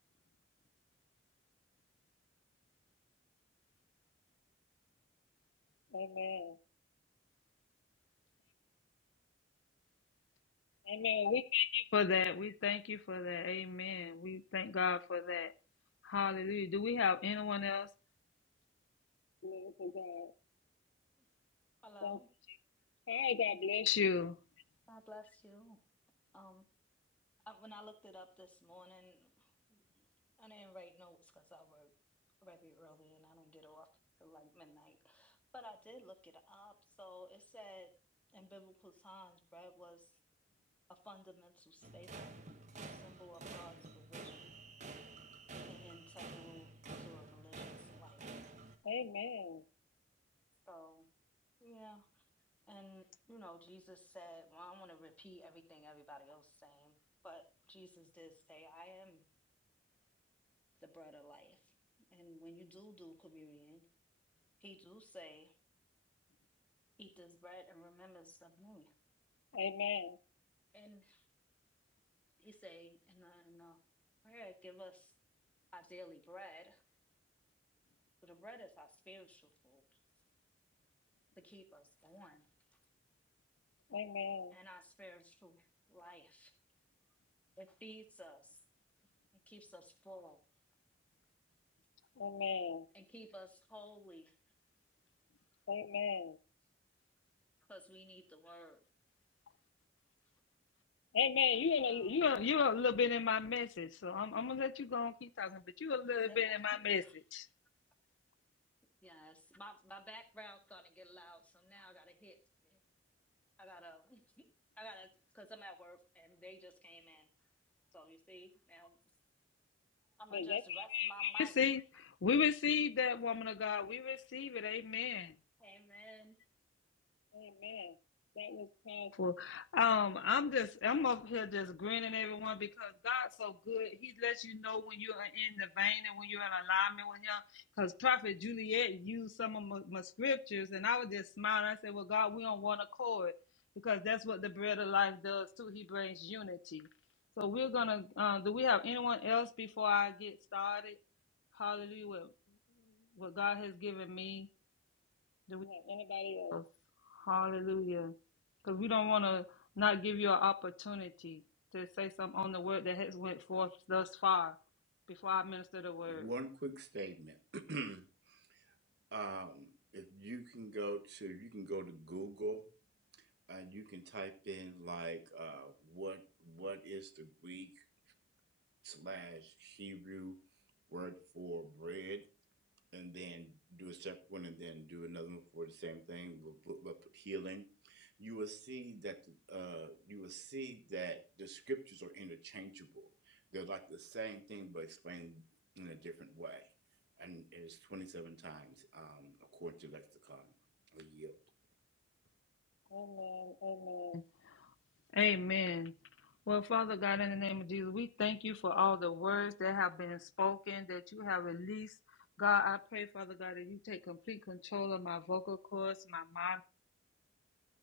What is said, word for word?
Amen. Amen. We thank you for that. We thank you for that. Amen. We thank God for that. Hallelujah. Do we have anyone else? Glory to God. Hello. Hi, God bless you. God bless you. Um, I, when I looked it up this morning, I didn't write notes because I work very early and I don't get off till like midnight. But I did look it up. So it said in biblical times, bread was a fundamental staple, a symbol of God's provision and integral to a religious life. Amen. So, yeah. And, you know, Jesus said, well, I don't want to repeat everything everybody else is saying, but Jesus did say, I am the bread of life. And when you do do communion, he do say, eat this bread and remembrance of me. Amen. And he say in the, in the prayer, give us our daily bread. So the bread is our spiritual food to keep us going. Amen. And our spiritual life. It feeds us. It keeps us full. Amen. And keep us holy. Amen. Because we need the word. Amen. You in a, you a, you a little bit in my message, so I'm, I'm gonna let you go and keep talking. But you a little bit in my message. Yes, my my background's starting to get loud, so now I gotta hit. I gotta, I gotta, cause I'm at work and they just came in. So you see now. I'm gonna just rest my mic. See, we receive that, woman of God. We receive it. Amen. Amen. Amen. That was powerful. Um, I'm just, I'm up here just grinning, everyone, because God's so good. He lets you know when you are in the vein and when you're in alignment with Him. Because Prophet Juliet used some of my, my scriptures, and I was just smiling. I said, "Well, God, we on one accord, because that's what the bread of life does too. He brings unity." So we're gonna. Uh, do we have anyone else before I get started? Hallelujah! What, what God has given me. Do we have anybody else? Hallelujah. Because we don't want to not give you an opportunity to say something on the word that has went forth thus far before I minister the word. One quick statement. um, if you can go to, you can go to Google and you can type in like uh, what what is the Greek slash Hebrew word for bread, and then do a separate one, and then do another one for the same thing. We'll put healing. You will see that uh, you will see that the scriptures are interchangeable. They're like the same thing, but explained in a different way. And it's twenty-seven times um, according to lexicon. A yield. Amen. Amen. Amen. Well, Father God, in the name of Jesus, we thank you for all the words that have been spoken, that you have released. God, I pray, Father God, that you take complete control of my vocal cords, my mind,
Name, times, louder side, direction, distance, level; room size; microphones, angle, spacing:
voice 1, 5.9-6.6 10.9-15.5 16.0-17.9 19.4-20.3 22.0-22.2 23.1-24.4 48.8-49.6 69.5-70.2 83.9-84.5 92.2-92.9 95.7-96.4 101.1-107.0 107.3-107.5 120.3-125.4 127.3-127.9 128.4-143.3 143.8-146.9 147.4-151.0 151.5-152.3 153.2-154.5 155.5-156.6 157.1-158.2 158.6-161.4 161.7-164.6 165.1-166.3 202.9-204.7 205.1-205.9 206.5-211.9 212.4-216.6, left 6 dB, 80° left, 0.5 m, -35 dB
voice 2, 21.8-22.3 23.5-23.6 24.9-25.8 26.3-26.7 27.5-30.1 30.4-31.9 32.4-33.9 34.2-37.9 38.3-40.2 40.9-42.4 42.8-44.5 45.6-48.3 50.7-51.1 51.6-52.2 52.7-57.0 57.2-59.3 60.8-61.7 62.1-63.9 64.6-65.6 67.0-68.9 70.7-71.3 72.4-73.8 74.2-75.1 75.7-76.8 78.2-79.8 81.4-82.8 84.5-86.5 87.6-88.6 89.3-90.4 92.9-94.3 97.7-98.8 101.9-102.3 105.4-105.5 106.2-107.2 109.0-112.4 112.6-112.8 113.6-114.5 114.8-117.3 117.9-119.0 120.2-121.6 125.6-126.4, equal, 10° left, 1.7 m, -56 dB
sound 1, 41.8-48.8, right 3 dB, 40° right, 1.3 m, -51 dB
voice 3, 166.1-168.7 169.1-172.7 173.5-177.8 178.8-180.4 180.9-182.2 182.9-195.4 195.8-196.7 197.2-200.5 200.9-201.3, right 2 dB, 60° right, 1.3 m, -45 dB
14.0 x 8.6 x 3.9 m
head